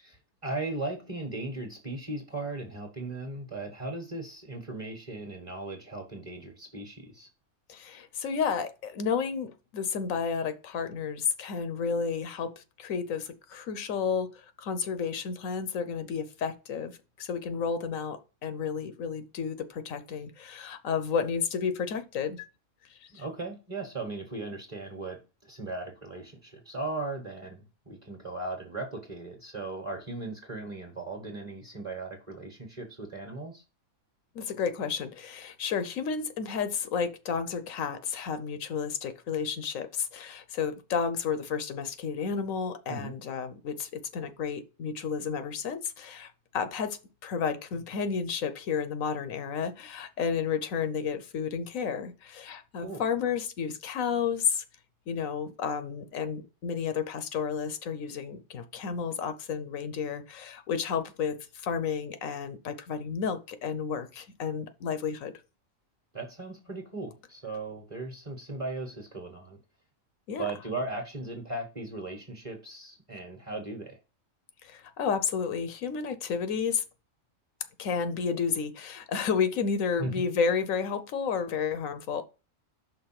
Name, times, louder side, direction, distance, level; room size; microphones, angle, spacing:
voice 1, 0.0-7.3 23.1-33.6 42.9-43.2 52.8-53.0 66.1-69.6 70.4-74.0 80.0-80.3, right 2 dB, 25° right, 1.4 m, -37 dB
voice 2, 7.7-22.4 34.3-54.6 55.1-65.3 70.3-70.4 74.6-76.8 77.8-82.2, left 6 dB, 85° left, 1.2 m, -31 dB
5.7 x 3.7 x 5.8 m
omnidirectional pair, 1.3 m